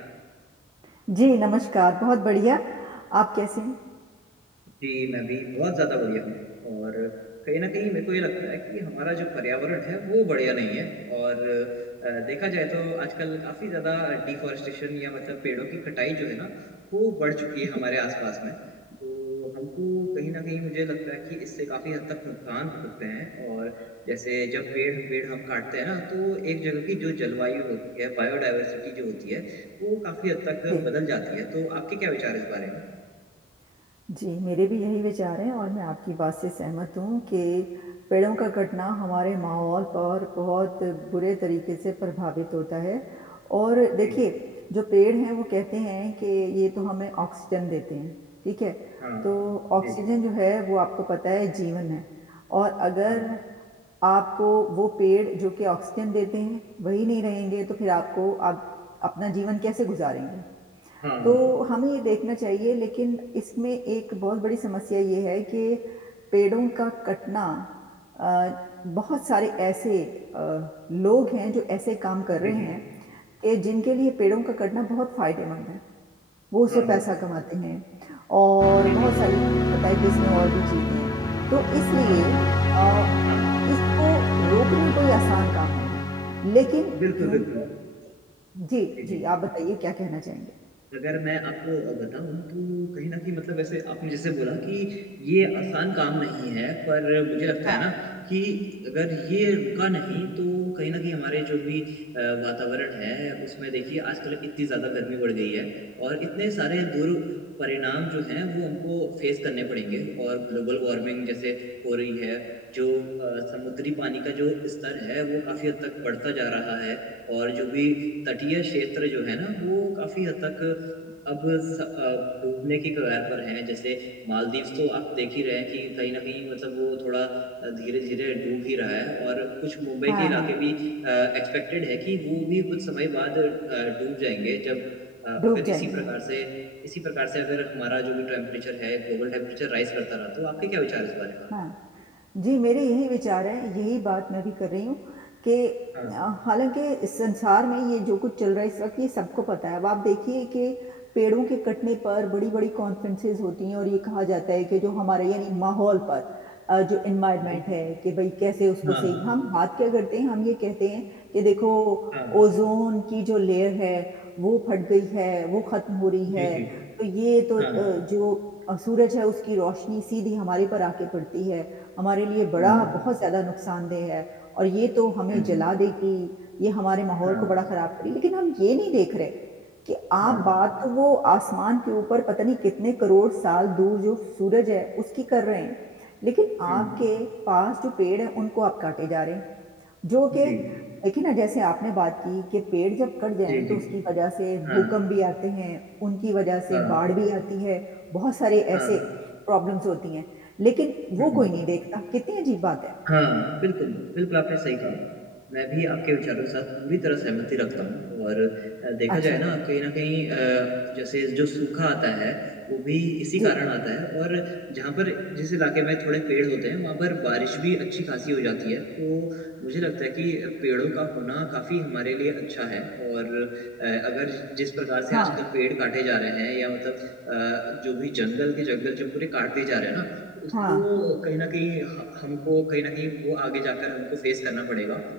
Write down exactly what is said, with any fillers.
जी, नमस्कार, बहुत बढ़िया। आप कैसे हैं? जी, मैं भी बहुत ज़्यादा बढ़िया हूँ और कहीं न कहीं मेरे को ये लगता है कि हमारा जो पर्यावरण है, वो बढ़िया नहीं है और अ, देखा जाए तो आजकल काफ़ी ज़्यादा डिफ़ॉरेस्टेशन या मतलब पेड़ों की कटाई जो है ना, वो बढ़ चुकी है हमारे आस-पास में। तो हमको कहीं न कहीं मुझे लगता है कि इससे काफ़ी हद तक नुकसान हो सकते हैं और जैसे जब पेड़ पेड़ हम काटते हैं ना, तो एक जगह की जो जलवायु होती है, बायोडायवर्सिटी जो होती है, वो काफ़ी हद तक जी। बदल जाती है। तो आपके क्या विचार हैं इस बारे में? जी, मेरे भी यही विचार हैं और मैं आपकी बात से सहमत हूँ कि पेड़ों का कटना हमारे माहौल पर बहुत बुरे तरीके से प्रभावित होता है। और जी। देखिए, जो पेड़ हैं वो कहते हैं कि ये तो हमें ऑक्सीजन देते हैं, ठीक है? हाँ। तो जी, जी। ऑक्सीजन जो है वो आपको पता है जीवन है और अगर हाँ। आपको वो पेड़ जो कि ऑक्सीजन देते हैं, वही नहीं रहेंगे तो फिर आपको आप अपना जीवन कैसे गुज़ारेंगे? हाँ, तो हाँ। हमें ये देखना चाहिए, लेकिन इसमें एक बहुत बड़ी समस्या ये है कि पेड़ों का कटना अ, बहुत सारे ऐसे अ, लोग हैं जो ऐसे काम कर जी, रहे जी। हैं कि जिनके लिए पेड़ों का कटना बहुत फ़ायदेमंद है। वो उससे हाँ, पैसा हाँ। कमाते हैं और जी, बहुत जी। सारी पता है कि इसमें और भी चीज़ें हैं। तो इसलिए अ, हाँ। इसको रोकना कोई आसान काम नहीं है। लेकिन बिल्कुल, क्योंकि बिल्कुल। जी, जी, जी, जी। आप बताइए क्या कहना चाहेंगे? अगर मैं आपको अ, बताऊँ तो कहीं न कहीं मतलब ऐसे आपने जैसे बोला कि ये आसान काम नहीं है, पर मुझे लगता है हाँ, ना कि अगर ये रुका नहीं तो कहीं न कहीं हमारे जो भी अ, वातावरण है उसमें देखिए आजकल इतनी ज़्यादा गर्मी बढ़ गई है और इतने सारे दुष्परिणाम जो हैं वो हमको फेस करने पड़ेंगे और ग्लोबल वार्मिंग जैसे हो रही है, जो अ, समुद्री पानी का जो स्तर है वो काफ़ी हद तक बढ़ता जा रहा है और जो भी तटीय क्षेत्र जो है ना, वो काफ़ी हद तक अब स अ, डूबने की कगार पर हैं। जैसे मालदीव्स तो आप देख ही रहे हैं कि कहीं न कहीं मतलब वो थोड़ा अ, धीरे-धीरे डूब ही रहा है और कुछ मुंबई के हाँ, इलाके हाँ, भी अ, एक्सपेक्टेड है कि वो भी कुछ समय बाद अ, डूब जाएँगे जब अ, डूब अगर इसी जाएँगे। प्रकार से इसी प्रकार से अगर हमारा जो भी टेम्परेचर है, ग्लोबल टेम्परेचर राइज़ करता रहा। तो आपके क्या विचार हैं इस बारे में? हाँ। जी, मेरे यही विचार हैं, यही बात मैं भी कर रही हूँ कि हाँ। अ, हालाँकि इस संसार में ये जो कुछ चल रहा है इस वक़्त ये सबको पता है। अब आप देखिए कि पेड़ों के कटने पर बड़ी-बड़ी कॉन्फ्रेंसेज़ होती हैं और ये कहा जाता है कि जो हमारे यानी माहौल पर अ, जो जी। एनवायरनमेंट है कि भई कैसे उसको हाँ, सही हाँ। हम बात क्या करते हैं, हम ये कहते हैं कि देखो हाँ। ओज़ोन की जो लेयर है वो फट गई है, वो ख़त्म हो रही जी, है। जी। तो ये तो हाँ, अ, जो अ, सूरज है उसकी रोशनी सीधी हमारे पर आके पड़ती है, हमारे लिए बड़ा हाँ। बहुत ज़्यादा नुकसानदेह है और ये तो हाँ हमें जी। जला देगी, ये हमारे माहौल को हाँ, बड़ा ख़राब करेगी। लेकिन हम ये नहीं देख रहे कि आप हाँ। बात तो वो आसमान के ऊपर पता नहीं कितने करोड़ साल दूर जो सूरज है उसकी कर रहे हैं, लेकिन हुँ। आपके पास जो पेड़ हैं उनको आप काटे जा रहे हैं। जो कि जी। देखिए ना, जैसे आपने बात की कि पेड़ जब कट जी, जाएँ तो जी। उसकी वजह से हाँ, भूकंप भी आते हैं, उनकी वजह से हाँ, बाढ़ भी आती है, बहुत सारे ऐसे हाँ। प्रॉब्लम्स होती हैं, लेकिन वो कोई हुँ। नहीं देखता, कितनी अजीब बात है। हाँ, बिल्कुल, बिल्कुल आपने सही कहा। मैं भी आपके विचारों के साथ पूरी तरह सहमति रखता हूँ और अ, देखा जाए अच्छा, ना कहीं न कहीं अ, जैसे जो सूखा आता है, वो भी इसी जी, कारण आता है और जहाँ पर जिस इलाके में थोड़े पेड़ होते हैं, वहाँ पर बारिश भी अच्छी खासी हो जाती है। तो मुझे लगता है कि अ, पेड़ों का होना काफ़ी हमारे लिए अच्छा है और अ, अगर जिस प्रकार से हाँ, आजकल पेड़ काटे जा रहे हैं या मतलब अ, जो भी जंगल के जंगल जो पूरे काट दिए जा रहे हैं ना, हाँ, उसको कहीं न कहीं ह हमको कहीं न कहीं वो आगे जाकर हमको फेस करना पड़ेगा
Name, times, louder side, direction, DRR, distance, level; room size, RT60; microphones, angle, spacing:
voice 1, 1.1-3.8 30.7-30.9 34.1-44.3 44.7-48.1 48.4-53.4 54.0-58.6 59.0-60.4 60.9-67.7 68.2-68.6 68.8-72.8 73.1-75.8 76.5-79.4 79.7-82.4 82.7-83.1 83.7-86.9 87.2-87.7 88.5-90.5 97.7-97.8 130.1-130.5 135.4-136.1 141.5-142.0 142.3-145.8 146.0-166.6 167.0-168.4 168.7-174.2 174.5-176.3 176.6-179.3 179.9-189.4 190.0-190.5 191.0-197.8 198.1-199.0 199.5-202.9 209.1-209.4 213.4-213.5 225.1-225.4 230.5-231.1, right 2 dB, 25° right, 3 dB, 0.7 m, -24 dB
voice 2, 4.8-6.4 6.6-7.1 7.5-11.7 12.0-16.5 16.9-18.6 19.0-23.7 24.0-32.8 44.0-44.1 49.0-49.3 49.8-49.9 53.1-53.2 61.0-61.4 72.4-72.7 76.7-77.0 78.8-79.1 82.0-82.3 83.2-83.5 87.0-87.6 89.0-89.2 90.9-97.9 98.3-105.7 106.0-107.2 107.6-111.5 111.8-112.4 112.7-117.0 117.3-118.0 118.2-120.8 121.3-127.3 127.6-134.8 135.2-136.5 136.8-141.5 145.9-146.1 157.5-157.6 158.8-159.1 162.1-162.3 166.4-166.6 167.6-167.8 172.6-172.8 175.3-175.5 177.2-177.5 180.2-180.4 186.7-186.9 190.4-190.6 193.4-193.8 194.6-194.9 196.7-196.9 198.7-199.0 201.2-201.4 203.1-205.0 205.5-212.4 212.7-227.0 227.3-230.1 230.4-235.0, right 1 dB, 55° right, 2 dB, 2.7 m, -27 dB
sound 1, 78.6-87.4, left 2 dB, 20° left, 0.7 m, -23 dB
29.0 x 22.0 x 5.9 m, 1.5 s
head